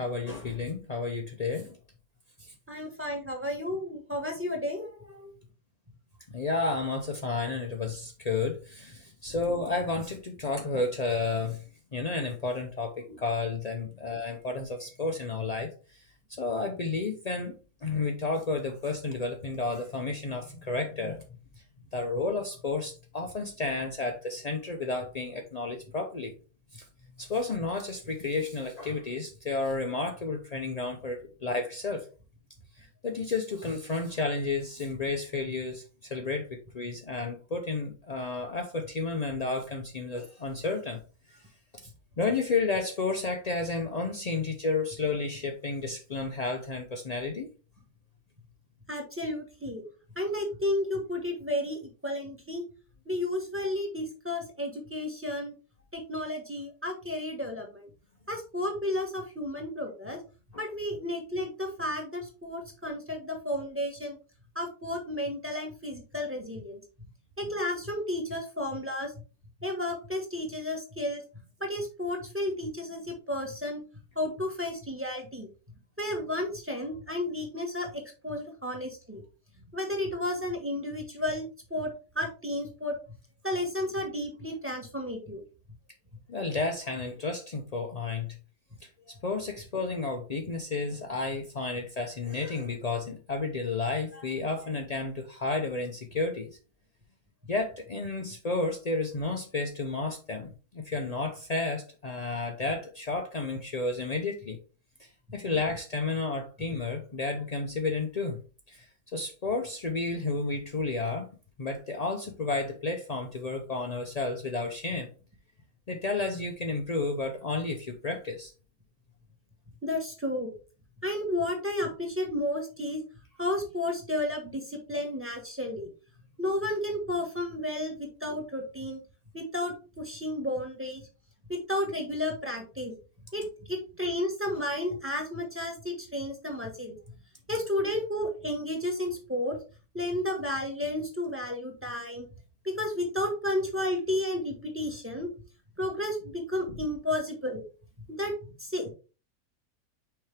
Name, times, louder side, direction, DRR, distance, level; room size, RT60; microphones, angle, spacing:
voice 1, 0.0-1.8 2.4-2.5 4.8-5.3 6.3-11.6 11.9-16.0 16.3-17.6 17.8-21.2 21.9-26.3 26.7-26.9 27.2-32.1 32.8-41.0 41.3-41.4 41.8-41.9 42.2-47.5 60.5-60.6 86.3-88.4 88.8-96.5 97.5-104.6 105.0-108.4 108.7-111.3 111.6-115.1 115.9-118.5 146.7-146.8, left 3 dB, 55° left, 2 dB, 0.4 m, -32 dB
voice 2, 2.7-4.9 48.9-49.8 50.1-52.6 53.1-55.5 55.9-57.9 58.3-60.2 60.6-64.2 64.5-66.8 67.4-69.1 69.6-71.2 71.6-73.8 74.1-75.5 76.0-79.2 79.7-81.4 81.7-81.9 82.1-82.9 83.4-85.4 119.8-120.5 121.0-123.0 123.4-125.9 126.4-129.0 129.3-131.0 131.5-132.9 133.3-133.4 133.7-136.9 137.5-139.6 139.9-142.2 142.6-145.3 145.8-147.6 148.2-148.3 148.6-148.9, left 1 dB, 10° right, 1 dB, 1.5 m, -32 dB
6.1 x 4.6 x 3.4 m, 0.34 s
omnidirectional pair, 1.7 m